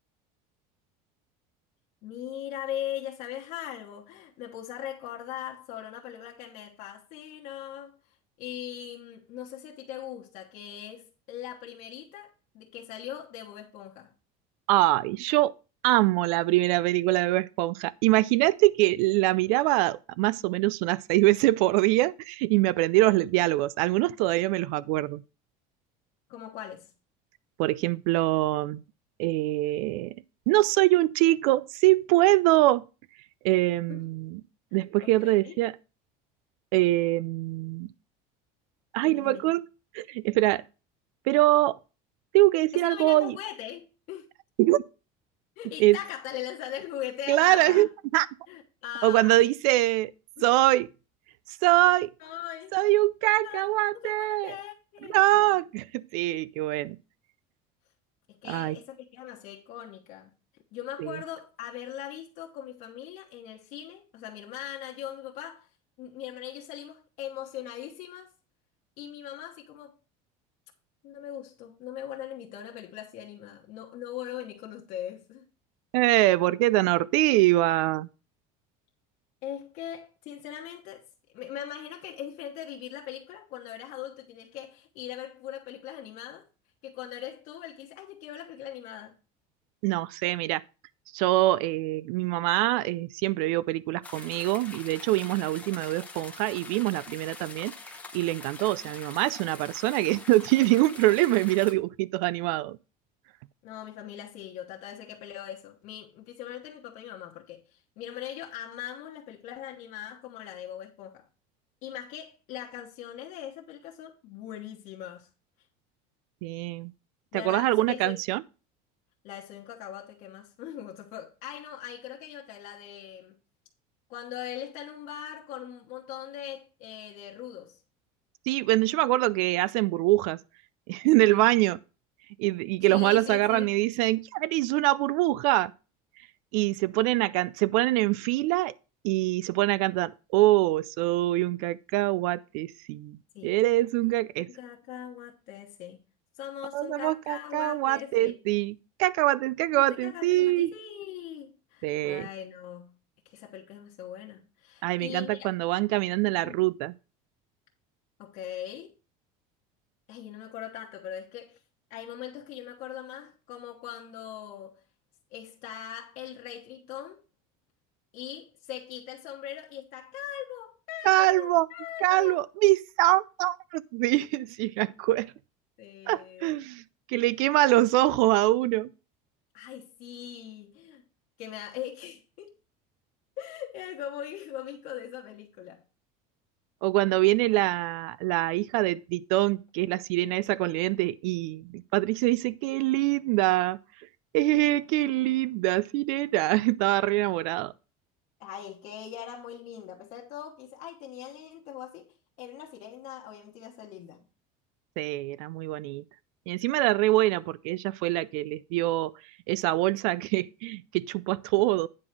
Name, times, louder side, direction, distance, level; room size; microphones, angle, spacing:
voice 1, 2.0-8.0 8.4-14.1 26.3-26.9 33.9-34.0 35.0-35.6 39.0-39.5 42.7-44.3 45.6-47.8 48.5-49.5 50.4-50.5 52.2-52.7 53.4-55.5 58.4-60.3 60.7-65.7 66.0-68.3 69.0-69.9 71.0-75.5 79.4-81.1 81.3-86.5 86.8-89.1 98.8-99.0 103.6-111.3 111.8-115.3 117.3-118.2 119.2-123.4 124.1-127.8 131.1-131.4 132.9-133.7 143.3-143.5 144.0-144.1 144.5-146.0 146.4-148.3 149.7-152.9 153.2-155.5 156.4-156.6 158.2-158.9 160.1-161.6 161.9-164.8 165.3-167.2 168.1-172.4 175.8-176.6 179.5-181.0 181.4-182.5 183.4-185.8 194.6-194.7 198.4-204.2, left 11 dB, 50° left, 1.1 m, -40 dB
voice 2, 14.7-15.5 15.8-25.2 27.6-28.8 29.2-30.2 30.5-32.8 33.4-34.4 34.7-35.8 36.7-37.9 38.9-39.6 39.9-40.6 41.3-41.8 42.3-43.4 44.6-44.8 45.8-46.0 47.3-48.3 49.0-50.1 50.4-50.9 51.6-52.1 52.7-54.6 55.1-57.0 58.5-58.8 61.0-61.2 75.9-78.1 89.8-90.6 91.1-97.7 98.1-102.8 116.4-116.9 117.3-118.4 128.5-130.4 130.9-131.8 132.4-135.7 136.5-138.7 139.0-143.2 143.4-144.5 146.7-150.7 151.8-152.3 154.8-156.9 171.0-171.7 172.0-175.3 176.1-176.8 177.1-178.9 186.8-193.8 194.3-197.7 205.0-206.0 206.5-209.1 209.5-211.9, right 18 dB, 80° right, 0.4 m, -24 dB
sound 1, 94.0-101.7, left 4 dB, 10° left, 0.8 m, -45 dB
9.7 x 3.9 x 5.9 m
cardioid pair, 170°, 18 cm